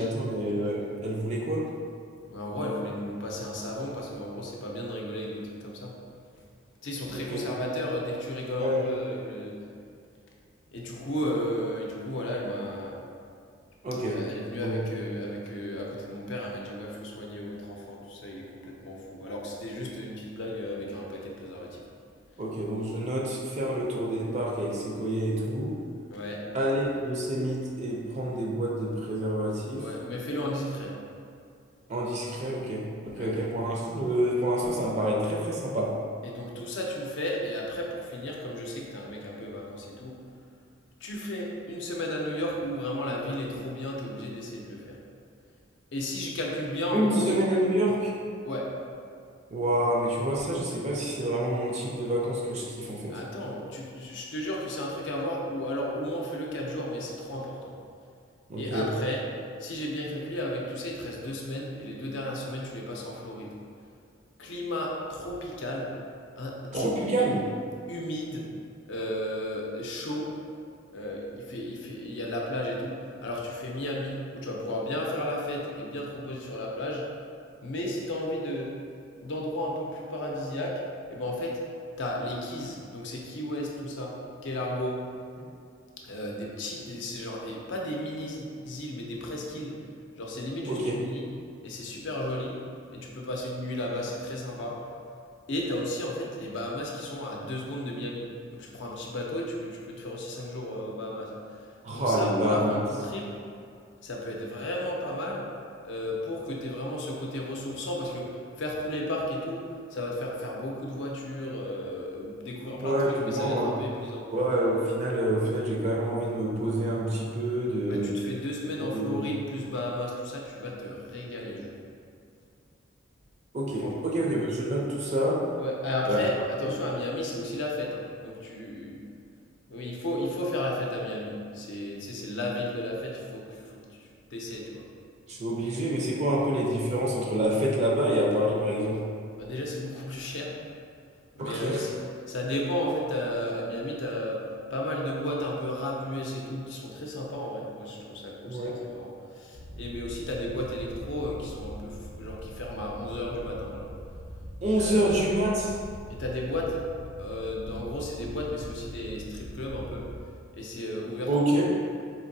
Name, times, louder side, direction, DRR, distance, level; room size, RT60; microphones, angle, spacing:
voice 1, 0.0-1.7 7.1-7.5 8.6-8.9 13.8-14.2 14.6-14.8 22.4-25.7 26.5-29.9 31.9-36.0 46.9-48.1 49.5-53.2 58.5-58.9 66.7-67.5 85.4-85.5 90.7-91.0 101.8-102.8 112.7-113.8 114.3-118.2 118.8-119.3 123.5-125.5 126.1-126.2 126.6-126.7 135.3-139.1 141.4-141.8 148.5-148.8 154.6-155.8 161.3-161.7, right 1 dB, 35° right, -3 dB, 0.4 m, -27 dB
voice 2, 2.3-5.9 6.8-9.6 10.7-13.0 14.0-21.8 26.1-26.4 29.8-31.0 33.1-33.3 36.2-40.2 41.0-45.0 45.9-47.4 48.4-48.7 53.1-57.7 58.5-59.2 59.6-63.5 64.4-65.9 66.3-67.3 67.9-68.5 68.9-70.3 70.9-77.1 77.6-78.7 79.2-80.8 81.1-81.6 82.0-84.2 84.4-85.0 86.0-89.8 90.2-91.4 91.6-92.6 92.9-94.9 95.5-101.3 101.6-103.3 104.0-105.5 105.8-114.3 117.8-121.7 123.8-123.9 125.6-129.0 129.7-134.8 139.4-140.5 141.3-142.0 142.3-144.4 144.7-153.9 154.8-155.1 156.1-156.8 157.2-160.1 160.5-161.3, left 1 dB, 65° left, -2 dB, 0.5 m, -34 dB
sound 1, 149.5-160.2, equal, 90° right, 0.9 m, -42 dB
4.2 x 2.6 x 2.7 m, 2.3 s
head